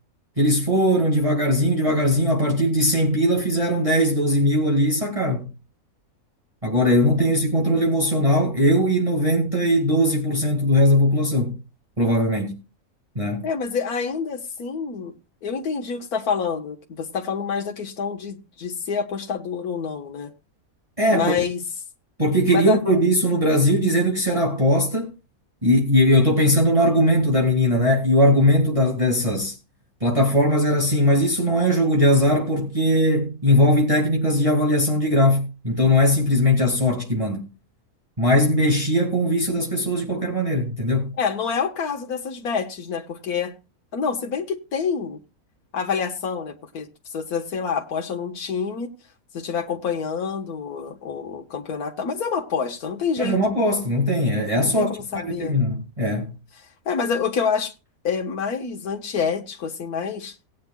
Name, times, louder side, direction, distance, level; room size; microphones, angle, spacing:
voice 1, 0.4-5.5 6.6-11.5 12.0-12.6 13.2-13.4 21.0-21.3 22.2-25.1 25.6-29.6 30.0-37.5 38.2-41.1 53.2-56.3, equal, 20° right, 2.1 m, -20 dB
voice 2, 13.4-15.1 15.4-20.3 21.1-21.6 22.5-22.8 41.2-43.5 43.9-45.2 45.7-46.9 47.1-48.9 49.3-53.4 54.6-55.5 56.8-57.7 58.0-60.4, left 6 dB, 85° left, 1.8 m, -27 dB
18.5 x 9.4 x 2.3 m
omnidirectional pair, 1.5 m